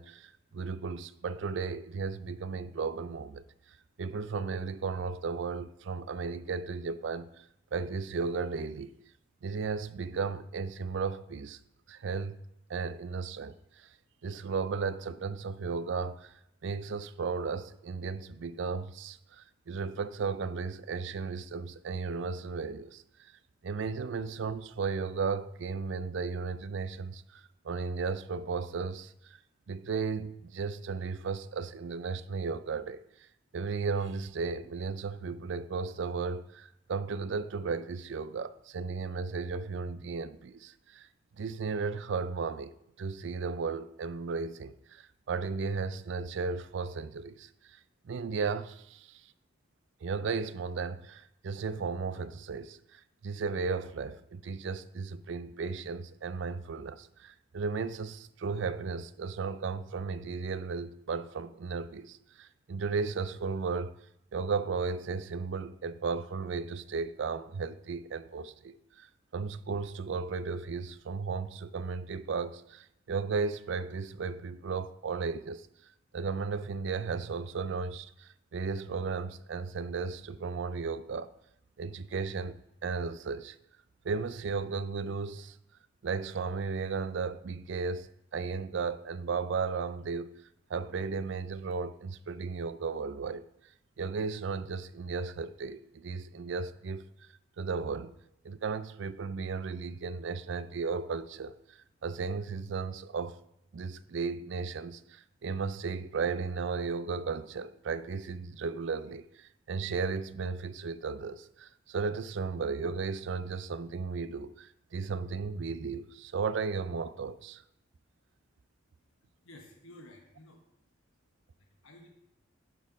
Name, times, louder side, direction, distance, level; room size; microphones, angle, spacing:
voice 1, 0.0-3.4 4.0-7.5 7.7-8.9 9.4-11.6 11.9-12.4 12.7-13.9 14.2-16.3 16.6-23.3 23.6-29.4 29.7-33.3 33.5-41.1 41.4-42.7 43.0-47.8 48.0-49.3 50.0-63.9 64.3-69.1 69.3-81.3 81.8-82.6 82.8-83.6 84.0-85.6 86.0-90.3 90.7-93.4 94.0-97.3 97.6-98.1 98.4-103.4 103.7-117.6, right 4 dB, 60° right, 0.4 m, -35 dB
voice 2, 119.4-120.6 121.8-122.1, left 1 dB, 80° left, 1.3 m, -52 dB
11.0 x 4.4 x 5.2 m
head